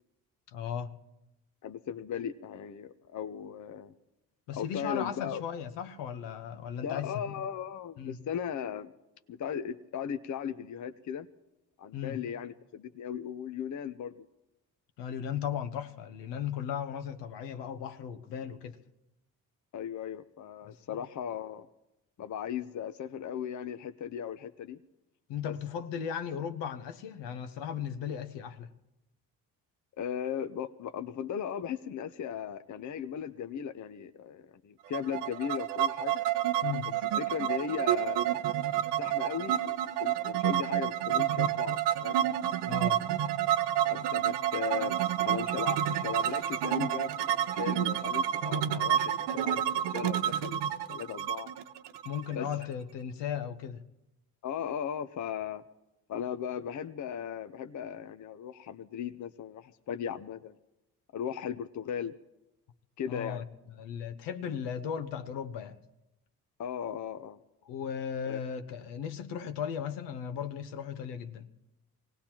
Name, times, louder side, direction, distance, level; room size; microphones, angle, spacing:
voice 1, 0.5-0.9 4.5-7.3 8.0-8.2 11.9-12.2 15.0-18.8 20.6-20.8 25.3-28.7 36.6-37.0 42.7-43.0 52.0-53.8 63.1-63.4 63.8-65.8 67.7-71.5, left 8 dB, 65° left, 1.0 m, -36 dB
voice 2, 1.6-3.9 4.5-5.4 6.8-8.9 9.3-11.3 11.8-14.3 19.7-21.7 22.2-24.8 25.4-25.5 30.0-36.2 37.2-38.4 39.0-42.2 43.9-44.9 45.2-49.6 49.9-50.6 50.9-51.5 52.4-52.5 54.4-55.6 56.1-60.6 61.1-62.1 63.0-63.4 66.6-67.4 68.3-68.4, left 8 dB, 40° left, 0.7 m, -37 dB
sound 1, 34.9-52.6, right 11 dB, 65° right, 0.8 m, -29 dB
25.0 x 18.0 x 3.0 m
hypercardioid pair, 45°, 45 cm